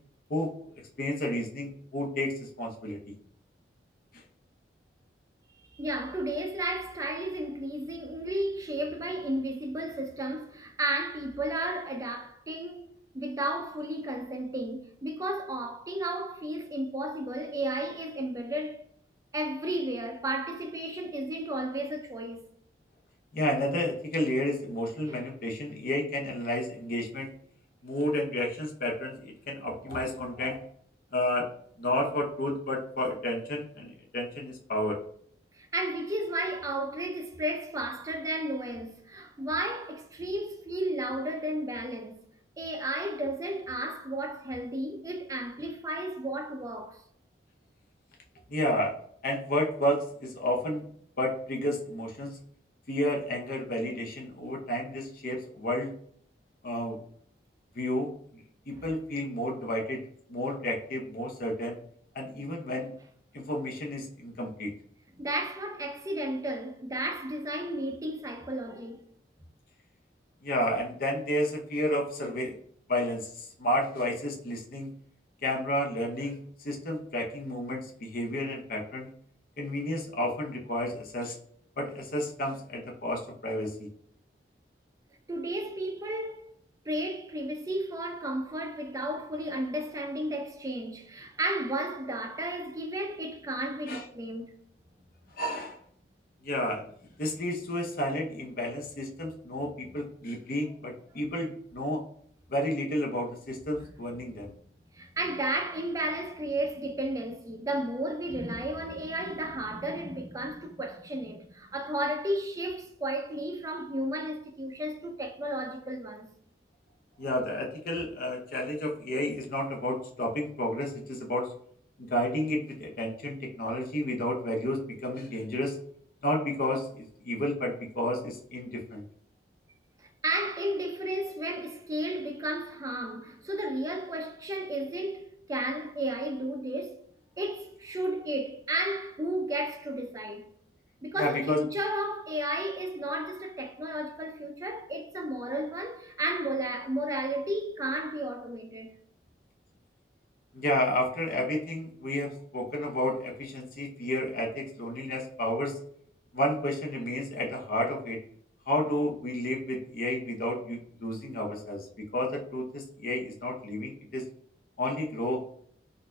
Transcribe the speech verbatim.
Who explains the reasoning? Who takes responsibility? Yeah, today's lifestyle is increasingly shaped by invisible systems, and people are adapting without fully consenting. Because opting out feels impossible, A I is embedded everywhere. Participation isn't always a choice. Yeah, another ethical layer is emotional manipulation. A I can analyze engagement, mood, and reactions patterns. It can optimize content, uh, not for truth but for attention, and attention is power. And which is why outrage spreads faster than nuance. Why extremes feel louder than balance. A I doesn't ask what's healthy, it amplifies what works. Yeah, and what works is often what triggers emotions, fear, anger, validation. Over time, this shapes world uh, view. People feel more divided, more reactive, more certain, and even when information is incomplete. That's not accidental, that's design meeting psychology. Yeah, and then there's a fear of surveillance, smart devices listening, camera learning, system tracking movements, behavior, and pattern. Convenience often requires access, but access comes at the cost of privacy. Today's people trade privacy for comfort without fully understanding the exchange. And once data is given, it can't be reclaimed. Yeah, this leads to a silent imbalance. Systems know people deeply, but people know very little about the systems governing them. And that imbalance creates dependency. The more we rely on A I, the harder it becomes to question it. Authority shifts quietly from human institutions to technological ones. Yeah, the ethical uh, challenge of A I is not about stopping progress, it is about guiding it with attention. Technology without values becoming dangerous, not because it's evil, but because it's indifferent. And indifference, when scaled, becomes harm. So the real question isn't can A I do this? It's should it and who gets to decide? Because Yeah, the because future of A I is not just a technological future, it's a moral one, and mola- morality can't be automated. Yeah, after everything we have spoken about efficiency, fear, ethics, loneliness, powers, one question remains at the heart of it. How do we live with A I without u- losing ourselves? Because the truth is, A I is not living, it is only grow.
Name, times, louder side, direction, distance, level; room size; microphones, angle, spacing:
voice 1, 1.0-3.2 23.3-27.3 27.8-30.6 31.1-31.5 31.8-35.0 48.5-48.9 49.2-50.8 51.2-52.4 52.9-55.9 56.6-57.0 57.7-60.0 60.3-61.8 62.1-62.9 63.3-64.7 70.4-72.5 72.9-74.9 75.4-79.1 79.6-81.4 81.8-83.9 93.9-94.1 95.3-95.8 96.4-96.9 97.2-102.0 102.5-104.5 117.2-121.5 122.0-125.8 126.2-129.0 141.2-141.6 150.5-155.8 156.3-158.2 158.7-161.9 162.1-164.2 164.8-165.4, left 1 dB, 55° left, 0.8 m, -31 dB
voice 2, 5.7-18.8 19.3-22.5 25.1-25.2 35.5-42.2 42.6-47.0 65.2-69.0 85.3-86.5 86.9-94.5 99.9-100.0 104.9-116.3 130.2-137.0 137.4-140.5 141.0-149.0, right 1 dB, 20° right, 0.5 m, -33 dB
4.0 x 2.6 x 2.3 m
head